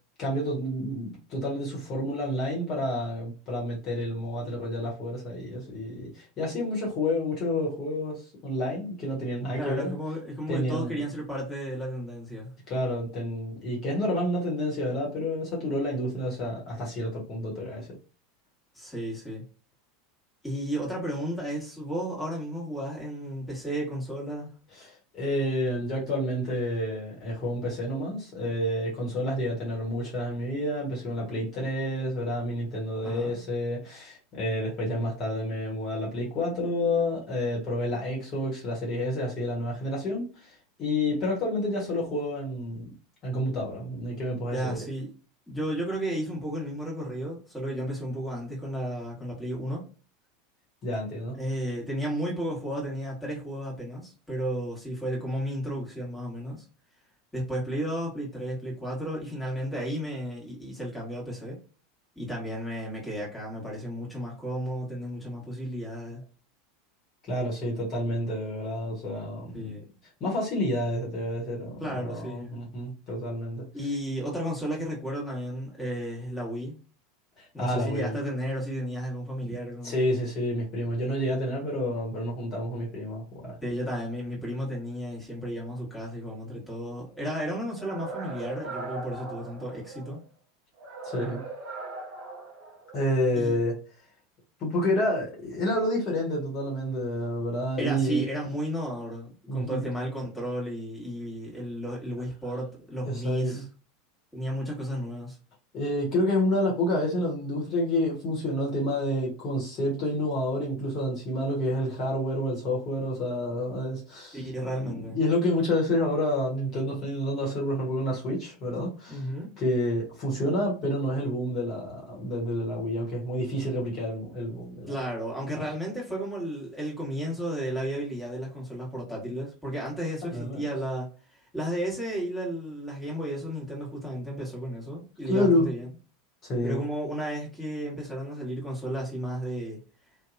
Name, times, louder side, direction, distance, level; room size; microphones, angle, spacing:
voice 1, 0.2-10.0 10.5-11.0 12.7-17.9 24.8-42.9 43.2-44.8 50.8-51.4 67.3-69.7 70.2-73.7 77.4-78.1 79.8-83.6 91.0-91.4 92.9-93.8 94.6-98.2 99.5-99.8 103.0-103.6 105.7-114.4 114.8-119.3 119.6-124.9 125.5-125.6 130.2-130.6 135.2-135.7 136.4-136.8, left 1 dB, 35° left, 1.2 m, -29 dB
voice 2, 9.6-12.5 18.7-19.4 20.4-24.5 33.0-33.4 44.5-45.1 45.5-49.8 51.3-56.6 57.3-61.6 62.1-66.2 69.5-69.9 71.8-72.6 73.7-76.8 77.5-80.0 83.6-90.2 93.3-93.6 97.8-103.6 104.3-105.4 114.3-115.2 119.1-119.5 124.9-131.1 131.5-135.9 136.6-139.8, equal, 5° left, 1.4 m, -33 dB
sound 1, 87.8-90.2 90.8-93.2, right 3 dB, 45° right, 1.0 m, -39 dB
2.7 x 2.2 x 2.5 m
figure-of-eight pair, 80°, 0 cm